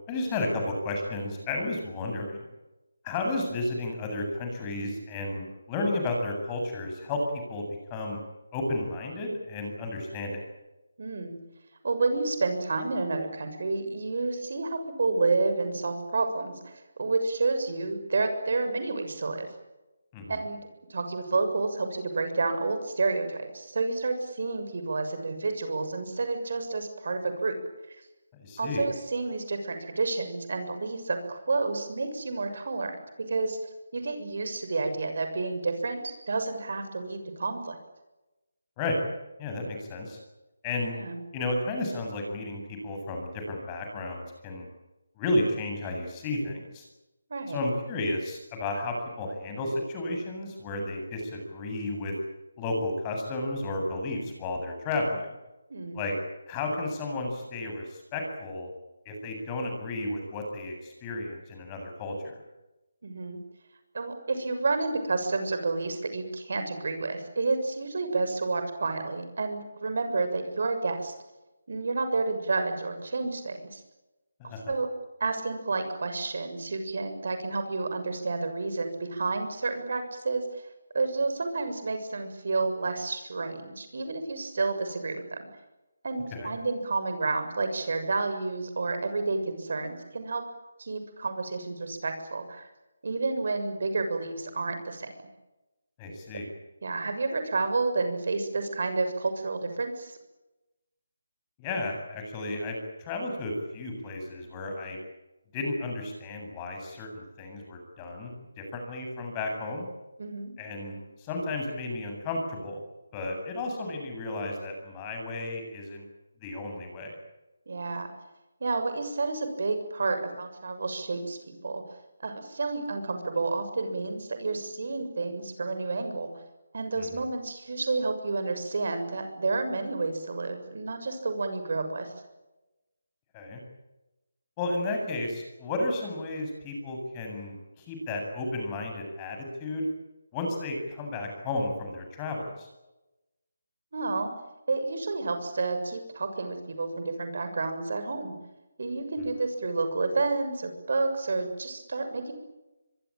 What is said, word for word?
I just had a couple questions. I was wondering, how does visiting other countries and learning about their cultures help people become open minded and understanding? Hmm. Well, when you spend time in another country, you see how people live and solve problems, which shows you there there are many ways to live. Hmm. And talking with locals helps you to break down old stereotypes, so you start seeing people as individuals instead of just as part of a group. I Also, see. seeing these different traditions and beliefs up close makes you more tolerant because you get used to the idea that being different doesn't have to lead to conflict. Right. Yeah, that makes sense. And, Yeah. you know, it kind of sounds like meeting people from different backgrounds can really change how you see things. So I'm Right. curious about how people handle situations where they disagree with local customs or beliefs while they're traveling. Hmm. Like, how can someone stay respectful if they don't agree with what they experience in another culture? hmm Well, if you run into customs or beliefs that you can't agree with, it's usually best to watch quietly and remember that you're a guest. and You're not there to judge or change things. Also, asking polite questions who can that can help you understand the reasons behind certain practices uh, will sometimes makes them feel less strange, even if you still disagree with them. And Okay. finding common ground, like shared values or everyday concerns, can help keep conversations respectful, even when bigger beliefs aren't the same. I see. Yeah. Have you ever traveled and faced this kind of cultural difference? Yeah, actually, I've traveled to a few places where I didn't understand why certain things were done differently from back home. hmm And sometimes it made me uncomfortable, but it also made me realize that my way isn't the only way. Yeah. Yeah. What you said is a big part of how travel shapes people. Uh, feeling uncomfortable often means that you're seeing things from a new angle. And those Hmm. moments usually help you understand that there are many ways to live, not just the one you grew up with. Okay. Well, in that case, what are some ways people can keep that open minded attitude once they come back home from their travels? Well, it usually helps to keep talking with people from different backgrounds at home. You can do Hmm. this through local events or books or just start making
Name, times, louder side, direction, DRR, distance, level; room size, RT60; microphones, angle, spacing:
voice 1, 0.1-2.4 3.0-8.2 8.5-10.4 20.1-20.4 28.4-28.8 38.8-39.0 39.4-40.2 40.6-40.9 41.3-44.7 45.2-46.8 47.5-52.1 52.6-55.3 55.9-56.1 56.5-58.7 59.0-62.3 74.4-74.7 86.3-86.5 96.0-96.5 101.6-105.0 105.5-109.9 110.6-112.8 113.1-116.0 116.4-117.2 127.0-127.2 133.3-133.6 134.6-139.9 140.3-142.7, left 2 dB, 20° left, 3 dB, 7.9 m, -32 dB
voice 2, 11.0-11.3 11.8-19.5 20.3-20.6 20.9-27.6 28.6-33.0 33.3-33.6 33.9-36.0 36.3-37.8 40.9-41.2 47.3-47.6 55.7-56.1 63.0-63.4 63.9-71.1 71.7-73.8 74.7-74.9 75.2-80.4 80.9-85.5 86.0-90.4 90.8-92.7 93.0-95.1 96.8-100.2 110.2-110.5 117.7-118.1 118.6-121.4 121.6-121.8 122.2-126.3 126.7-132.1 143.9-144.3 144.7-148.3 148.8-152.3, right 3 dB, 60° right, 8 dB, 6.9 m, -30 dB
25.0 x 23.5 x 9.1 m, 1.0 s
figure-of-eight pair, 160°, 0 cm